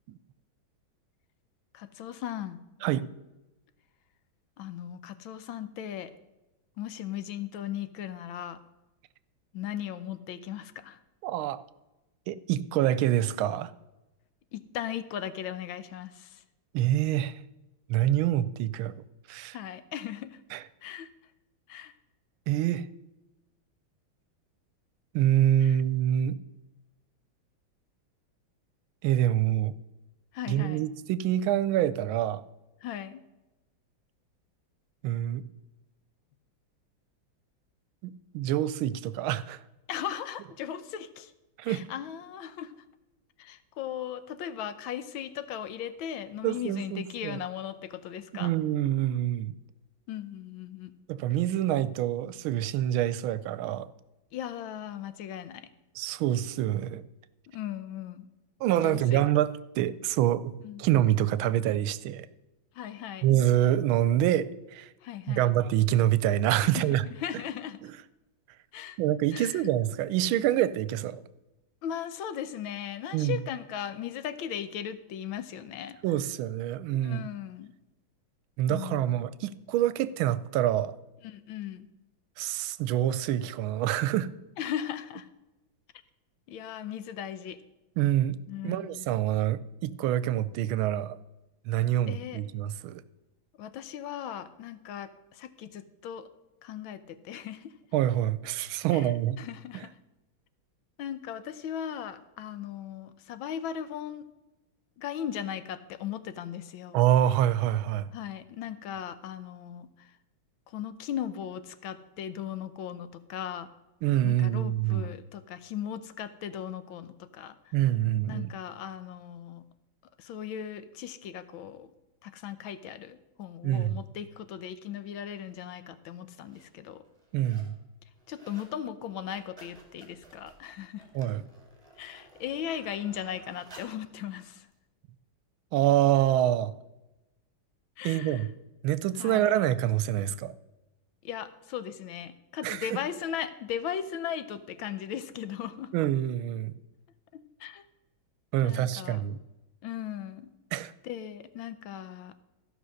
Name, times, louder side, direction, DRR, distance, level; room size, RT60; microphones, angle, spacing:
voice 1, 1.7-2.6 4.6-6.1 6.8-8.6 9.5-11.0 14.5-16.4 19.5-20.4 20.8-21.1 21.7-21.9 25.6-25.8 30.3-30.9 32.8-33.2 39.9-41.3 41.7-42.8 43.4-48.5 50.1-50.9 54.3-55.7 57.5-58.3 58.8-59.3 60.6-61.0 62.7-63.3 65.0-65.5 66.8-67.8 68.7-69.0 69.3-69.6 71.8-76.0 76.9-77.7 78.7-79.3 81.2-81.9 84.6-85.3 86.5-87.6 88.5-89.1 92.1-92.4 93.6-96.3 96.6-97.7 98.9-99.9 101.0-104.2 105.0-107.0 108.1-110.2 110.7-113.7 114.2-117.7 118.3-119.6 120.2-121.9 122.2-127.0 128.3-131.1 132.0-134.7 138.0-138.5 139.2-139.5 141.2-145.9 147.3-147.8 148.6-149.2 149.8-150.5 151.0-152.3, left 10 dB, 80° left, 13 dB, 1.5 m, -38 dB
voice 2, 11.2-11.6 12.3-13.7 16.7-17.4 17.9-18.9 19.3-19.6 20.5-20.6 22.5-22.8 25.1-26.4 29.0-29.7 30.5-32.4 35.0-35.4 38.0-39.6 41.6-41.8 46.4-47.4 48.4-49.6 51.1-53.9 56.0-57.0 58.6-60.5 60.8-62.3 63.2-64.9 65.3-67.0 69.0-71.2 73.1-73.4 76.0-77.3 78.6-80.9 82.4-84.3 88.0-88.4 88.6-91.2 91.7-93.0 97.9-99.4 106.9-108.1 114.0-115.1 117.7-118.5 123.6-124.0 127.3-127.8 131.1-131.4 135.7-136.7 138.0-138.5 138.8-140.5 142.6-143.0 145.9-146.7 148.5-149.4 150.7-150.9, right 12 dB, 85° right, 16 dB, 1.4 m, -26 dB
sound 1, 125.4-125.6 126.3-126.7 127.0-127.8 128.1-128.7 129.1-134.1 134.7-134.8, right 2 dB, 20° right, 2.1 m, -54 dB
14.0 x 5.5 x 6.4 m, 1.0 s
omnidirectional pair, 2.2 m